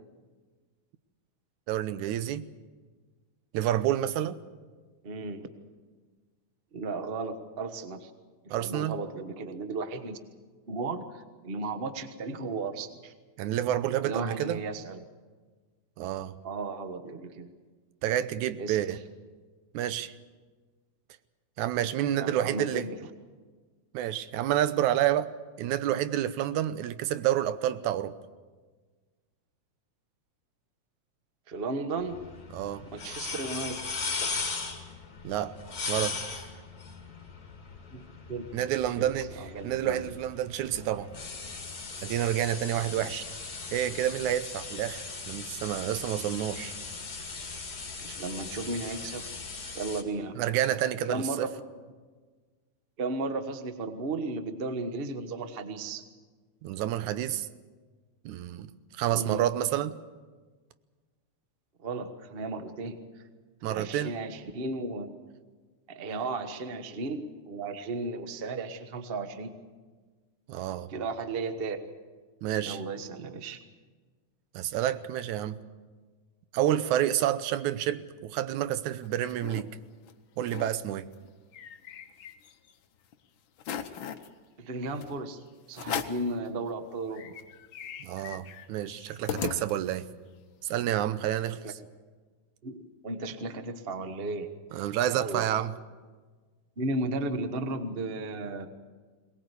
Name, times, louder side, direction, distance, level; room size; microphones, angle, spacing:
voice 1, 1.7-2.4 3.5-4.4 8.5-9.0 13.4-14.6 16.0-16.4 18.0-19.0 19.7-20.2 21.6-22.9 23.9-25.3 25.6-28.2 32.5-32.8 35.2-35.6 35.9-36.2 38.5-39.3 39.6-41.1 42.0-43.1 43.7-46.8 50.4-51.5 56.6-57.5 58.3-60.0 63.6-64.1 70.5-70.9 72.4-72.8 74.5-75.6 76.5-79.7 80.4-81.1 88.0-90.1 90.6-91.6 94.7-95.7, right 12 dB, 85° right, 2.2 m, -29 dB
voice 2, 5.0-5.5 6.7-8.1 8.4-10.2 10.7-13.1 14.0-15.0 16.4-17.5 18.6-18.8 22.2-23.1 31.5-32.2 32.9-33.8 37.9-38.7 39.0-40.0 42.9-43.2 48.0-49.2 49.7-50.3 51.1-51.5 53.0-56.1 59.1-59.4 61.8-63.0 63.7-65.1 65.9-69.5 70.9-71.8 72.6-73.6 84.6-85.4 85.7-87.4 91.6-91.7 92.6-95.5 96.8-98.7, right 3 dB, 60° right, 0.6 m, -35 dB
sound 1, 32.0-50.0, left 4 dB, 30° left, 2.6 m, -38 dB
sound 2, 78.8-79.6 80.1-80.2 80.4-80.7 81.1-82.7 83.1-83.2 83.6-84.3 85.0-85.1 85.7-86.3 86.8-86.9 87.1-90.1, left 8 dB, 65° left, 1.2 m, -38 dB
22.5 x 19.5 x 8.2 m
omnidirectional pair, 3.4 m